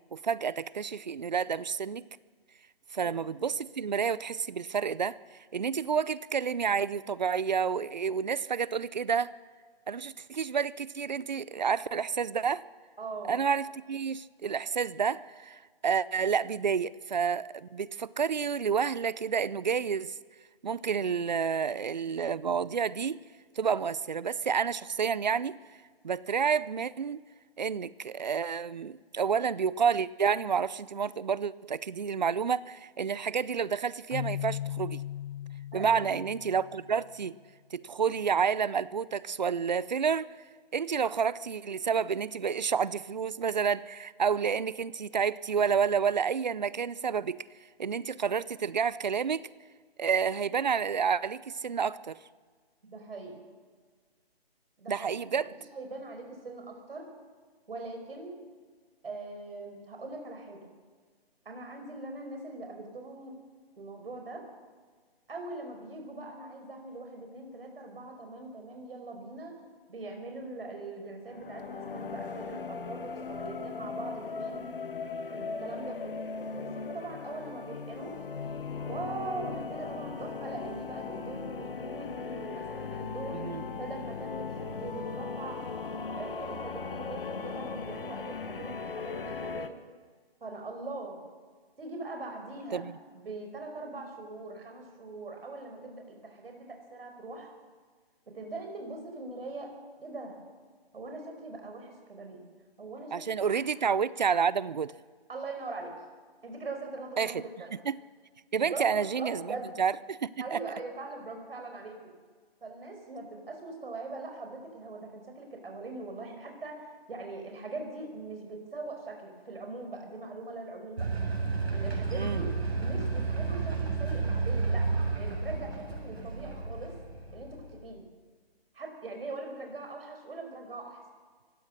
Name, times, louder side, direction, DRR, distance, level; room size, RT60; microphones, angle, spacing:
voice 1, 0.1-2.0 2.9-5.2 5.5-9.3 9.9-12.6 13.3-20.1 20.6-23.2 23.6-25.6 26.0-27.2 27.6-35.0 35.7-37.3 37.7-40.3 40.7-47.4 47.8-49.5 50.0-52.2 54.9-55.4 83.3-83.6 92.7-92.9 103.1-104.9 107.2-107.4 107.9-108.0 108.5-109.4 109.8-110.6 122.1-122.4, right 6 dB, 45° right, 19 dB, 0.6 m, -29 dB
voice 2, 13.0-13.4 35.7-36.1 52.8-53.3 54.8-57.1 57.7-58.4 59.0-60.6 61.5-63.4 63.8-64.4 65.3-69.5 69.9-74.6 75.3-76.1 76.5-78.1 78.8-85.7 86.2-89.7 90.4-91.2 91.8-92.9 93.1-97.5 98.3-99.7 100.0-100.4 100.9-102.5 102.8-103.6 105.3-105.9 106.4-107.7 108.7-109.7 110.4-112.0 112.6-121.1 121.7-122.5 122.8-124.9 125.2-126.9 127.3-128.1 128.7-131.0, right 3 dB, 65° right, 3 dB, 5.2 m, -41 dB
Keyboard (musical), 34.1-37.0, left 10 dB, 80° left, 0.9 m, -37 dB
sound 1, 71.3-89.7, left 5 dB, 60° left, 1.6 m, -38 dB
sound 2, 121.0-127.9, right 4 dB, 90° right, 7.7 m, -31 dB
24.5 x 16.0 x 6.5 m, 1.5 s
hypercardioid pair, 175°, 31 cm